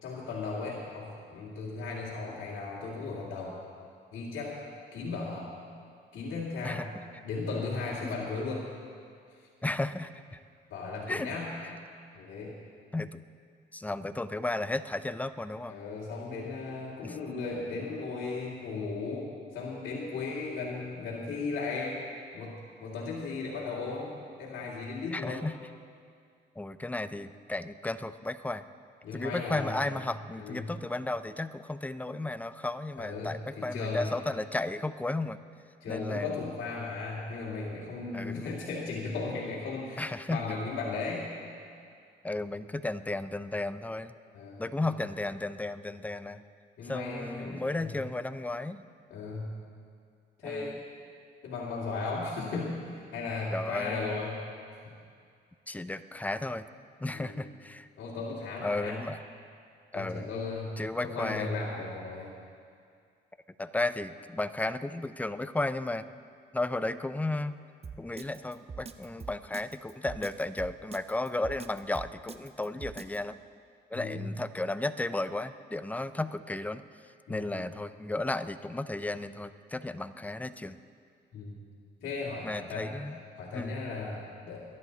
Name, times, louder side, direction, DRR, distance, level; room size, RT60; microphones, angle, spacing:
voice 1, 0.0-3.6 4.1-4.6 4.9-5.5 6.1-6.9 7.2-8.7 10.7-11.6 12.1-12.5 15.7-22.0 22.3-25.4 29.0-30.0 30.4-30.7 33.0-34.2 35.8-41.3 44.3-44.9 46.8-47.9 49.1-49.5 50.4-50.8 51.4-54.4 54.8-54.9 57.1-57.5 58.0-59.0 59.9-62.3 73.9-74.3 77.3-77.6 81.3-81.6 82.0-82.9 83.4-84.6, left 3 dB, 70° left, -6 dB, 2.2 m, -36 dB
voice 2, 9.6-10.4 11.1-11.3 12.9-13.2 13.7-15.8 17.0-17.2 25.1-25.6 26.6-28.7 29.1-35.4 35.9-36.4 38.1-38.6 40.0-40.4 42.2-44.1 44.6-46.4 46.8-48.8 50.4-50.8 53.5-54.1 55.7-56.6 57.0-57.9 58.6-59.2 59.9-60.3 60.8-61.5 63.6-66.0 66.5-67.5 68.0-73.4 73.9-76.8 77.3-80.8 82.4-83.2 83.5-83.7, left 2 dB, 10° left, 12 dB, 0.5 m, -34 dB
Drum kit, 67.8-73.2, right 5 dB, 30° right, 0.8 m, -43 dB
22.0 x 10.5 x 4.0 m, 2.3 s
cardioid pair, 90°, 20 cm